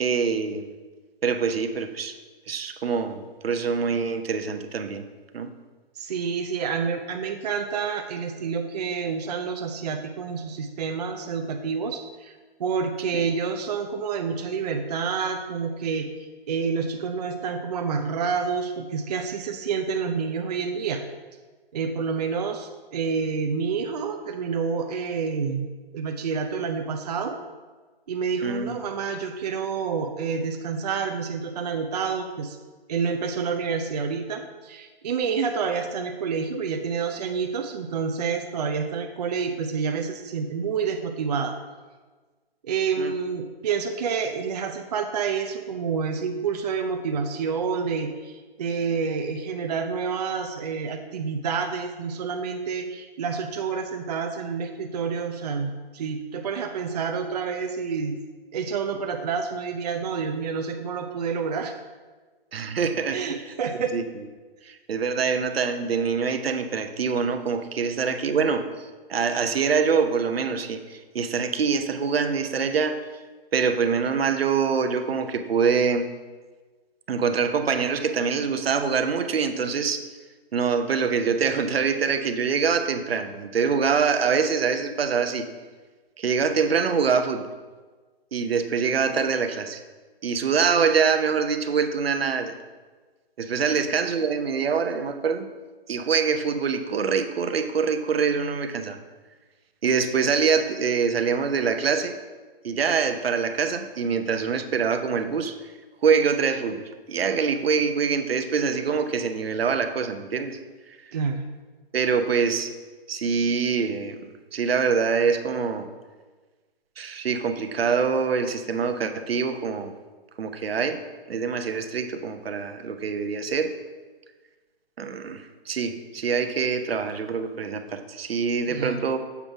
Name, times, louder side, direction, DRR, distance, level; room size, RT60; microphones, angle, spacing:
voice 1, 0.0-0.7 1.2-2.1 2.5-5.0 5.3-5.5 28.4-28.8 43.0-43.1 62.5-63.2 63.7-64.0 64.6-68.6 69.1-73.0 73.5-76.1 77.1-80.0 80.5-85.5 86.2-87.5 88.3-89.8 90.2-92.5 93.4-95.5 95.9-99.0 99.8-102.1 102.6-105.6 106.0-110.6 111.9-112.7 113.1-114.2 114.5-115.9 117.0-119.9 120.4-121.0 121.3-123.7 125.0-129.2, right 6 dB, 75° right, 8 dB, 0.8 m, -24 dB
voice 2, 6.0-16.1 16.5-21.0 21.7-27.4 28.1-32.6 32.9-41.6 42.6-58.2 58.5-61.8 63.1-64.0 93.7-93.8 111.1-111.5 128.7-129.0, right 5 dB, 40° right, 5 dB, 0.5 m, -28 dB
6.9 x 3.8 x 5.8 m, 1.3 s
hypercardioid pair, 150°, 30 cm